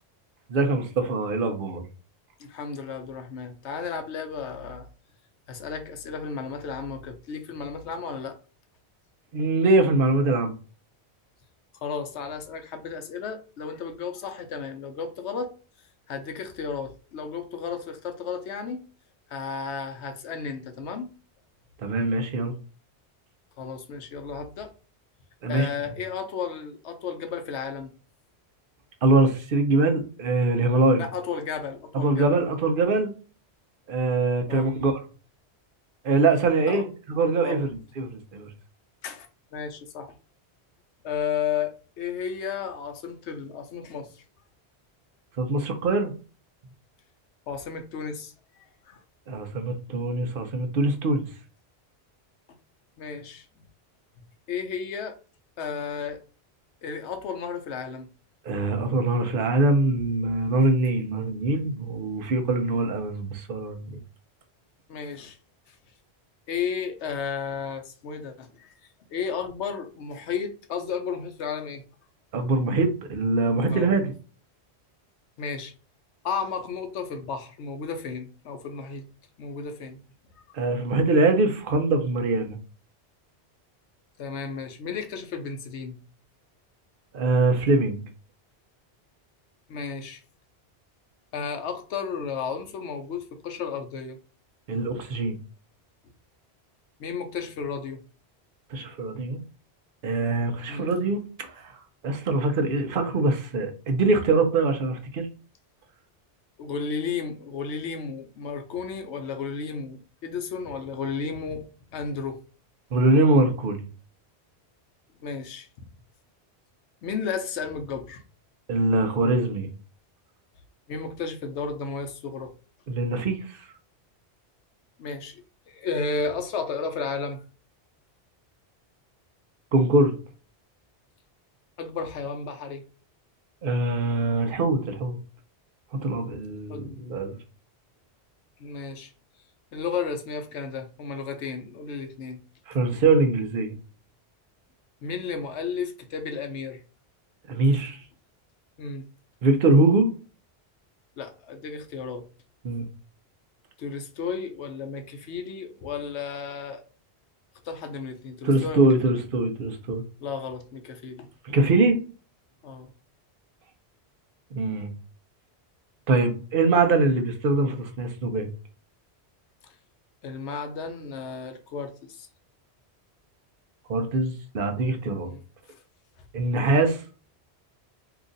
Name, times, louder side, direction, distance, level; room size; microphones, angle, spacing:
voice 1, 0.5-1.8 9.3-10.6 21.8-22.5 25.4-25.7 29.0-31.0 31.9-33.1 33.9-34.9 36.0-37.7 38.0-38.5 45.4-46.1 49.3-51.3 58.5-64.0 72.3-74.1 80.5-82.6 87.1-88.0 94.7-95.4 98.7-99.4 100.0-101.2 101.6-101.7 102.0-105.3 112.9-113.8 118.7-119.7 122.9-123.6 129.7-130.1 133.6-135.2 136.0-137.4 142.7-143.8 147.5-148.0 149.4-150.1 152.6-152.9 158.4-160.0 161.4-162.0 164.5-164.9 166.1-168.5 173.9-175.3 176.3-177.0, right 2 dB, 55° right, 0.9 m, -23 dB
voice 2, 2.4-4.9 5.5-8.4 11.8-15.5 16.1-18.8 19.3-21.1 23.6-24.7 25.5-27.9 31.0-32.4 34.5-34.7 36.7-36.8 37.4-37.7 39.0-39.3 39.5-40.1 41.0-44.2 47.5-49.0 53.0-53.5 54.5-55.2 55.6-56.2 56.8-58.1 64.9-65.4 65.7-65.8 66.5-68.7 69.1-71.8 72.4-72.5 73.7-73.9 75.4-75.7 76.2-79.1 79.4-80.0 80.4-80.6 84.2-86.0 89.7-90.2 91.3-94.2 97.0-98.0 100.7-100.9 106.6-112.4 115.2-115.9 117.0-118.2 120.9-122.5 125.0-127.4 131.8-132.8 136.7-136.8 138.6-139.1 139.7-142.4 145.0-146.8 148.8-149.1 151.2-152.3 153.8-156.8 157.6-158.9 160.2-161.3 162.6-162.9 170.2-172.3 175.2-175.4, left 5 dB, 85° left, 1.0 m, -33 dB
2.9 x 2.4 x 3.9 m
omnidirectional pair, 1.1 m